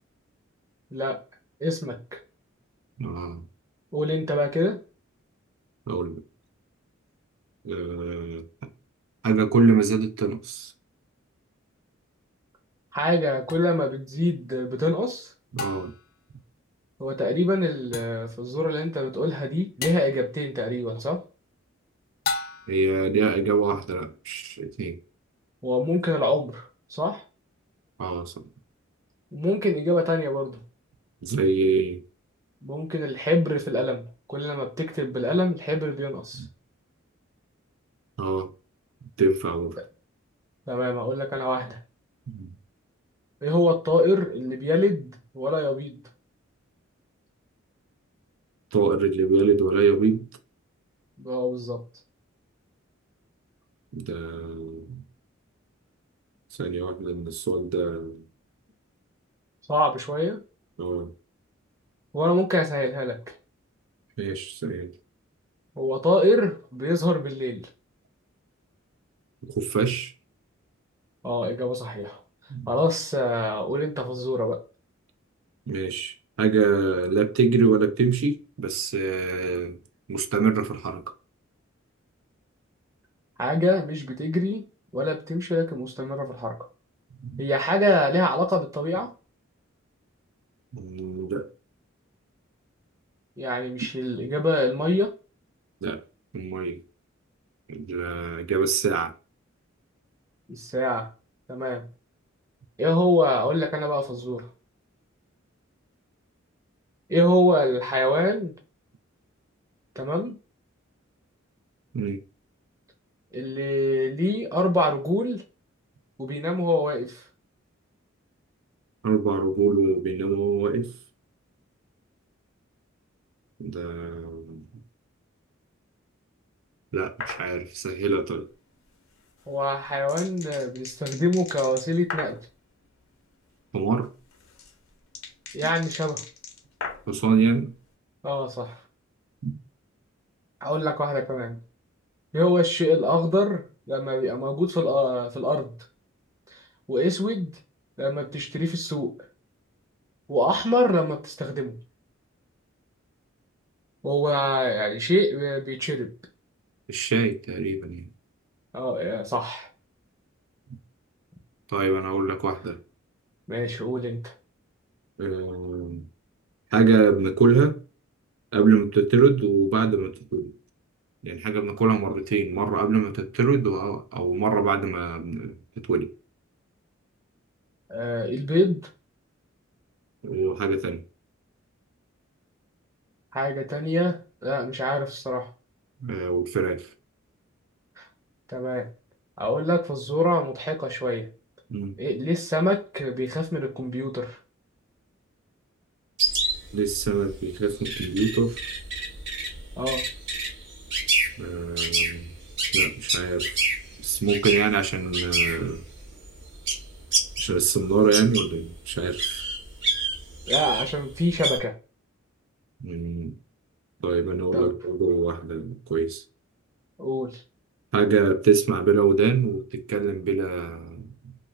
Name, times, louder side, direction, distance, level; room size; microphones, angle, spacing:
voice 1, 1.6-2.0 3.9-4.8 12.9-15.3 17.0-21.2 25.6-27.2 29.3-30.6 32.6-36.4 40.7-41.8 43.4-46.0 51.2-51.8 59.7-60.4 62.1-63.3 65.8-67.7 71.2-72.2 72.7-74.6 83.4-84.7 84.9-86.6 87.4-89.1 93.4-95.1 100.5-101.1 101.5-101.9 102.8-104.4 107.1-108.5 110.0-110.4 113.3-115.4 116.2-117.2 129.5-132.4 135.5-136.2 138.2-138.7 140.6-141.6 142.3-143.6 143.9-145.8 146.9-147.5 148.0-149.1 150.3-151.8 154.0-156.1 158.7-159.7 163.5-164.3 177.9-178.8 183.3-185.5 188.0-188.1 188.5-188.9 189.4-191.3 192.0-194.4 199.8-200.0 210.5-211.7 214.5-214.7 217.0-217.4, left 1 dB, 15° right, 0.6 m, -25 dB
voice 2, 3.0-3.4 5.9-6.2 7.6-8.4 9.2-10.7 15.5-15.9 22.7-25.0 28.0-28.3 31.2-32.0 36.4-36.5 38.2-38.5 39.2-39.8 42.3-42.5 48.7-50.3 53.9-55.0 56.6-58.2 60.8-61.1 64.2-64.9 69.4-70.1 72.5-72.7 75.7-79.8 80.1-81.0 87.2-87.5 90.7-91.5 95.8-96.0 96.3-96.8 97.7-99.1 111.9-112.2 119.0-120.9 123.6-124.6 126.9-128.5 133.7-134.1 137.1-137.7 139.4-139.6 156.9-158.1 161.7-162.8 165.2-166.0 166.7-167.8 168.5-170.5 171.2-176.1 180.2-181.0 186.0-186.9 191.7-191.9 196.7-198.6 201.4-202.3 202.7-203.5 204.0-205.8 207.4-209.4 212.8-213.4 214.0-216.2 217.9-221.3, right 5 dB, 80° right, 0.4 m, -24 dB
sound 1, 13.5-13.6 15.6-16.1 17.9-18.3 19.8-20.2 22.2-22.9, left 4 dB, 45° left, 0.4 m, -32 dB
sound 2, 127.2-127.5 129.4-132.5 134.0-137.2, left 5 dB, 90° left, 0.7 m, -38 dB
sound 3, 196.2-207.5 207.8-211.6, right 3 dB, 60° right, 0.9 m, -27 dB
2.4 x 2.3 x 3.1 m
head